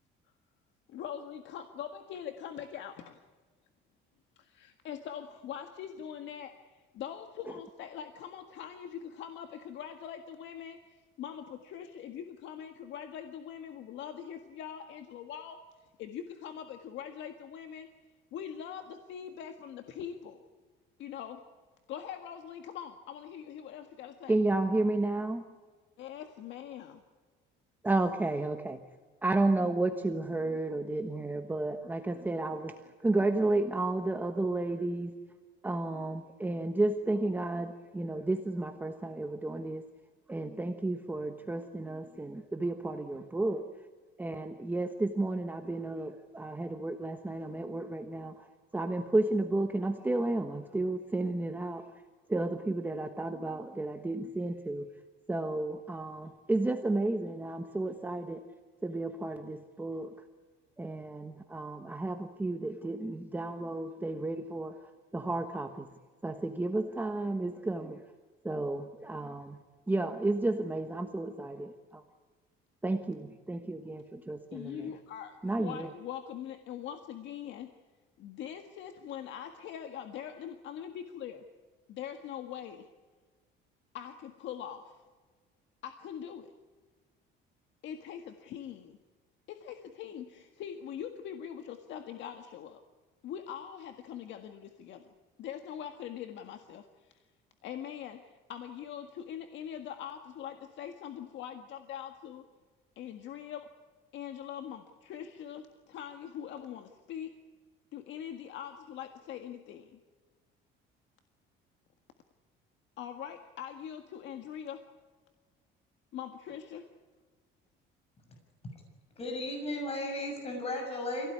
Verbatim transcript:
Rosalie, come, go back in and come back out. And so while she's doing that, those two on stage, like, come on, Tanya, if you could come up and congratulate the women. Mama Patricia, if you could come in and congratulate the women. We would love to hear from y'all. Angela Wall, if you could come up and congratulate the women. We love the feedback from the people, you know. Go ahead, Rosalie, come on. I want to hear you, hear what else you got to say. Can y'all hear me now? Yes, ma'am. Okay, okay. I don't know what you heard or didn't hear, but like I said, I was congratulating all the other ladies, um, and just thanking God, you know, this is my first time ever doing this, and thank you for trusting us and to be a part of your book. And yes, this morning I've been up, I had to work last night, I'm at work right now, so I've been pushing the book, and I'm still am, I'm still sending it out to other people that I thought about that I didn't send to. So um, it's just amazing. I'm so excited to be a part of this book. And um, I have a few that didn't download. They ready for the hard copies. So I said, give us time, it's coming. So um, yeah, it's just amazing. I'm so excited. Oh, thank you. Thank you again for trusting me. You are now you welcome. And once again, this is when I tell y'all, there, let me be clear. There's no way I could pull off. I couldn't do it. It takes a team. It takes a team. See, when you can be real with yourself, then God will show up. We all have to come together and do this together. There's no way I could have did it by myself. Amen. I'm going to yield to any, any of the authors who would like to say something before I jump down to Andrea, Angela, Mama Patricia, Tanya, whoever want to speak. Do any of the authors would like to say anything? All right. I yield to Andrea, Mama Patricia. Good evening, ladies. Congratulations.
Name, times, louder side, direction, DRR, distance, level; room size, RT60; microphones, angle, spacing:
voice 1, 0.9-3.2 4.5-6.6 6.9-10.8 11.2-15.6 16.0-17.9 18.3-20.4 21.0-21.4 21.9-24.3 26.0-27.0 74.5-77.7 78.2-81.4 81.9-82.9 83.9-84.9 85.8-86.5 87.8-89.0 89.5-92.8 93.2-95.0 95.4-96.9 97.6-98.2 98.5-102.4 103.0-103.7 104.1-107.4 107.9-110.0 113.0-114.8 116.1-116.9, left 9 dB, 65° left, 6 dB, 1.8 m, -42 dB
voice 2, 24.3-25.4 27.8-28.8 29.2-35.2 35.6-39.9 40.3-43.7 44.2-48.5 48.7-51.9 52.3-54.9 55.3-58.5 58.8-60.2 60.8-65.9 66.2-68.1 68.4-69.6 69.9-72.0 72.8-74.9 75.4-75.9, right 2 dB, 10° right, 5 dB, 1.2 m, -32 dB
voice 3, 119.2-121.3, left 1 dB, 30° left, 2 dB, 6.7 m, -35 dB
27.0 x 17.5 x 9.9 m, 1.4 s
cardioid pair, 145°, 21 cm